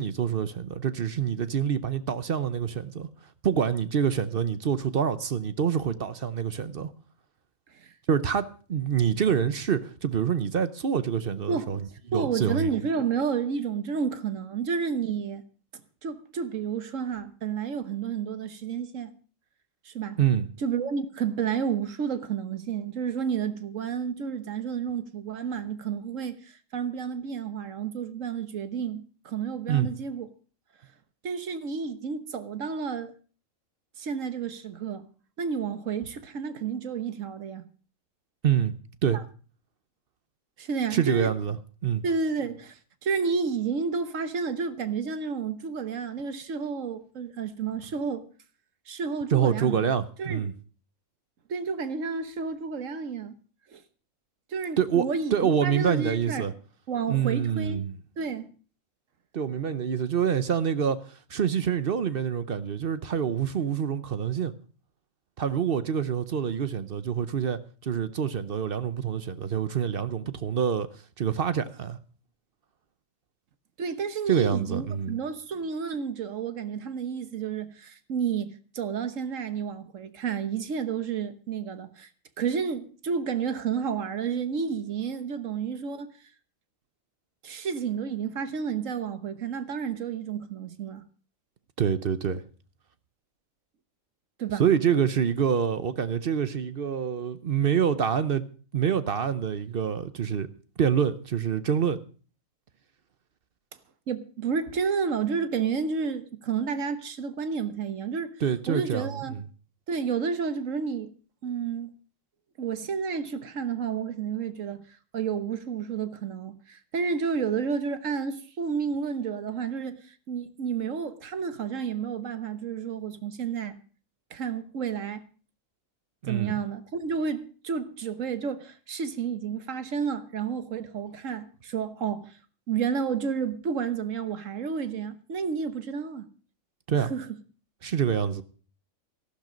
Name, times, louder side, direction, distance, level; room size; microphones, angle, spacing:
voice 1, 0.0-3.1 3.4-6.9 8.1-11.8 12.1-12.7 20.2-20.5 29.7-29.9 38.4-38.7 39.0-39.2 40.9-41.6 41.8-42.0 49.3-50.5 54.8-56.5 57.1-57.9 59.3-61.0 61.3-64.5 65.4-70.9 71.2-72.0 74.3-75.2 91.8-92.4 94.6-98.4 98.7-100.5 100.8-102.0 108.4-109.4 126.2-126.6 136.9-137.1 137.8-138.4, right 8 dB, 50° right, 0.8 m, -26 dB
voice 2, 11.5-15.4 16.0-19.1 19.8-20.2 20.6-30.3 31.2-33.1 34.0-35.0 35.4-37.6 39.1-39.2 40.6-41.3 42.0-48.3 48.9-49.8 50.2-50.4 51.5-53.3 53.7-53.8 54.5-56.5 56.9-57.8 58.2-58.5 73.8-82.1 82.4-86.1 87.4-91.0 94.4-94.7 104.1-108.3 108.7-109.3 109.9-111.1 111.4-111.9 112.6-114.8 115.1-123.8 124.3-125.3 126.2-132.3 132.7-136.3 137.0-137.4, right 6 dB, 70° right, 1.5 m, -31 dB
13.5 x 12.0 x 5.1 m
omnidirectional pair, 1.4 m